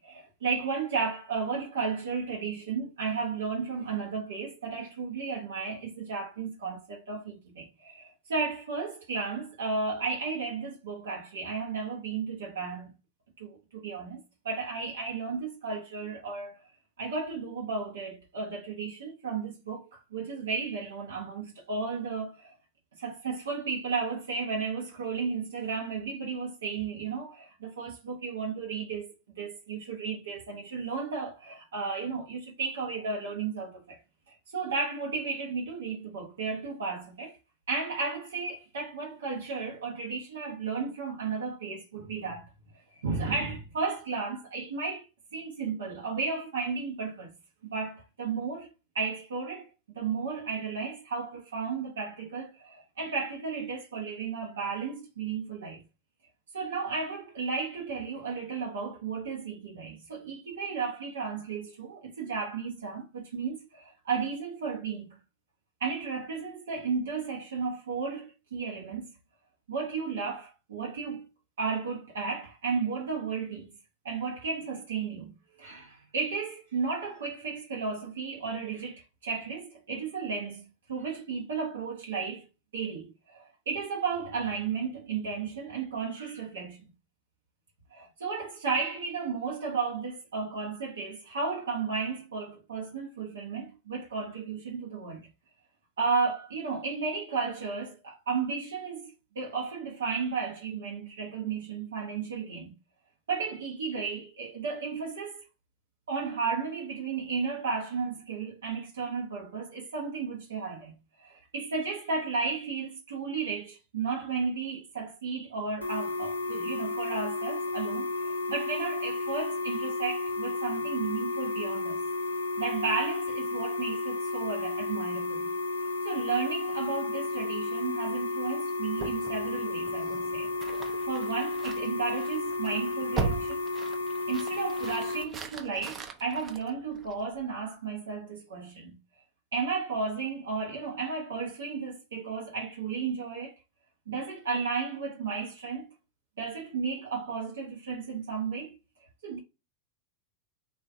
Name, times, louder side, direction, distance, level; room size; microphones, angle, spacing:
voice 1, 0.0-12.9 13.4-16.6 17.0-22.5 23.0-29.1 29.4-34.0 34.3-37.4 37.7-42.5 42.9-45.1 45.3-47.3 47.6-48.7 48.9-49.7 49.9-55.8 56.5-65.2 65.8-69.1 69.7-71.2 71.6-73.7 74.0-82.5 82.7-86.9 87.9-95.3 96.0-102.7 103.3-105.4 106.1-122.0 122.6-125.5 126.0-130.5 131.0-133.6 134.3-139.0 139.5-143.5 144.1-145.9 146.4-148.8 149.2-149.4, right 5 dB, 65° right, 0.7 m, -34 dB
sound 1, 115.8-135.2, left 3 dB, 90° left, 0.6 m, -32 dB
sound 2, 129.0-137.4, right 4 dB, 25° right, 0.5 m, -39 dB
3.5 x 2.4 x 2.4 m
figure-of-eight pair, 90°, 0 cm